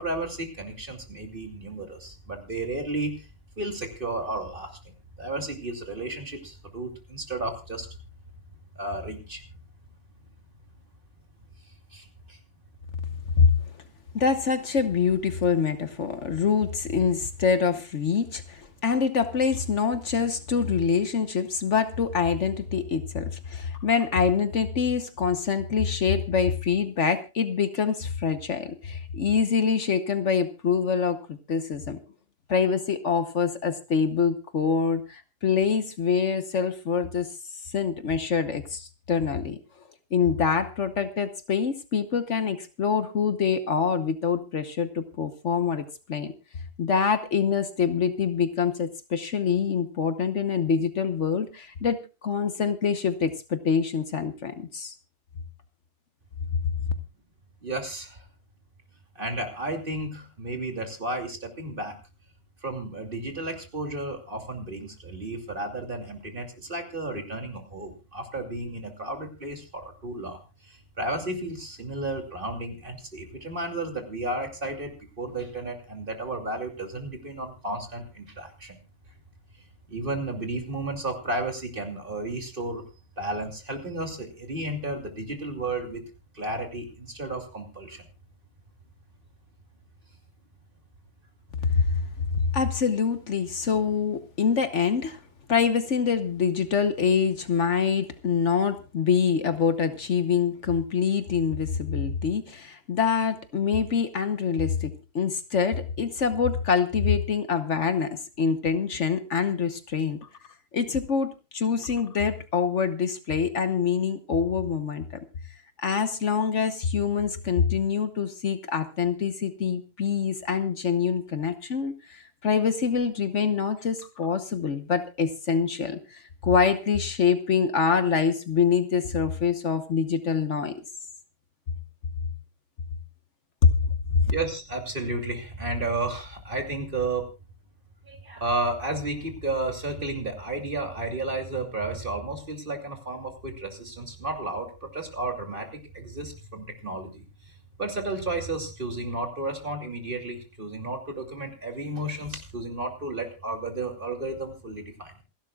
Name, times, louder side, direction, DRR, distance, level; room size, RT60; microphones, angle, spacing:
voice 1, 0.0-3.3 3.6-4.8 5.2-7.9 8.7-9.4 11.9-12.4 57.6-58.2 59.1-62.0 62.6-70.4 70.6-78.8 79.9-82.8 83.2-86.0 86.3-88.1 134.3-137.3 138.1-147.5 147.8-155.2, right 2 dB, 40° right, 3 dB, 2.9 m, -33 dB
voice 2, 14.1-32.0 32.5-37.3 37.6-39.6 40.1-46.3 46.8-54.9 91.7-91.9 92.3-95.2 95.5-110.3 110.7-115.1 115.8-130.8 133.6-133.7 134.1-134.2, left 6 dB, 60° left, 10 dB, 1.3 m, -25 dB
27.5 x 12.0 x 2.4 m, 0.29 s
omnidirectional pair, 1.5 m